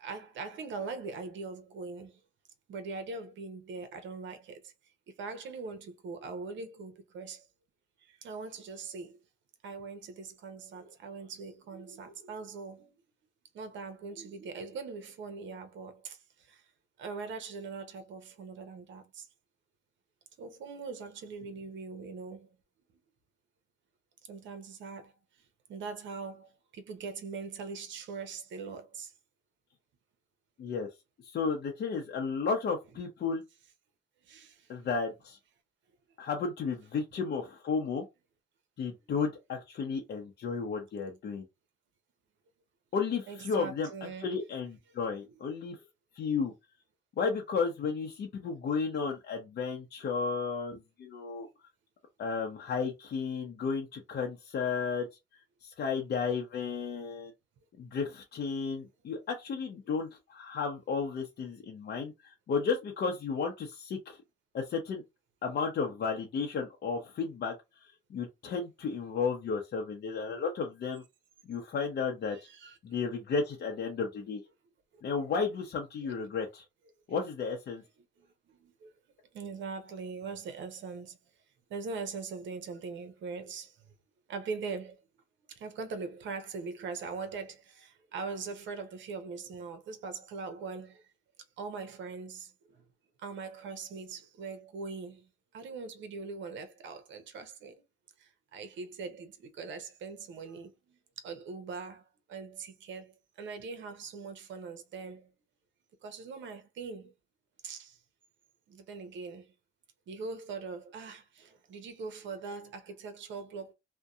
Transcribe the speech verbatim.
I, I think I like the idea of going, but the idea of being there, I don't like it. If I actually want to go, I will only go because I want to just say, I went to this concert, I went to a concert. That's all. Not that I'm going to be there. It's going to be fun, yeah, but I'd rather choose another type of fun other than that. So FOMO is actually really real, you know. Sometimes it's hard. And that's how people get mentally stressed a lot. Yes. So the thing is, a lot of people that happen to be victim of FOMO, they don't actually enjoy what they are doing. Only few of them Exactly. actually enjoy. Only few. Why? Because when you see people going on adventures, you know, um, hiking, going to concerts, skydiving, drifting, you actually don't have all these things in mind. But just because you want to seek a certain amount of validation or feedback, you tend to involve yourself in this. And a lot of them, you find out that they regret it at the end of the day. Now, why do something you regret? What is the essence? Exactly. What's the essence? There's no essence of doing something you regret. I've been there. I've gone to the party because I wanted, I was afraid of the fear of missing out. This particular one, all my friends and my classmates were going. I didn't want to be the only one left out, and trust me, I hated it because I spent money on Uber, on ticket, and I didn't have so much fun as them because it's not my thing. But then again, the whole thought of, ah, did you go for that architectural block?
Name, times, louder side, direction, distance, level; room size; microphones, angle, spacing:
voice 1, 0.0-2.2 2.7-4.7 5.1-7.5 8.1-9.2 9.6-12.9 13.5-16.2 16.5-16.6 17.0-19.3 20.4-22.5 24.3-25.1 25.7-29.1 34.3-34.7 43.3-44.3 45.3-45.4 72.3-72.8 74.9-75.0 76.0-76.1 78.2-78.3 78.6-78.9 79.3-81.2 81.7-83.9 84.3-85.0 85.5-91.0 91.6-92.8 93.2-95.3 95.5-97.8 98.2-100.7 101.2-102.0 102.3-105.3 106.0-107.1 107.6-108.0 108.7-109.5 110.1-113.7, right 4 dB, 70° right, 0.7 m, -41 dB
voice 2, 31.2-33.4 34.7-35.4 36.2-38.0 38.8-41.5 42.9-43.9 44.2-45.8 46.2-46.5 47.2-51.5 52.2-55.1 55.6-57.3 57.8-64.2 64.5-65.0 65.4-67.5 68.1-71.0 71.5-72.4 72.8-74.4 75.0-76.6 77.1-77.8, left 5 dB, 55° left, 0.7 m, -33 dB
2.7 x 2.2 x 2.3 m
cardioid pair, 90°, 20 cm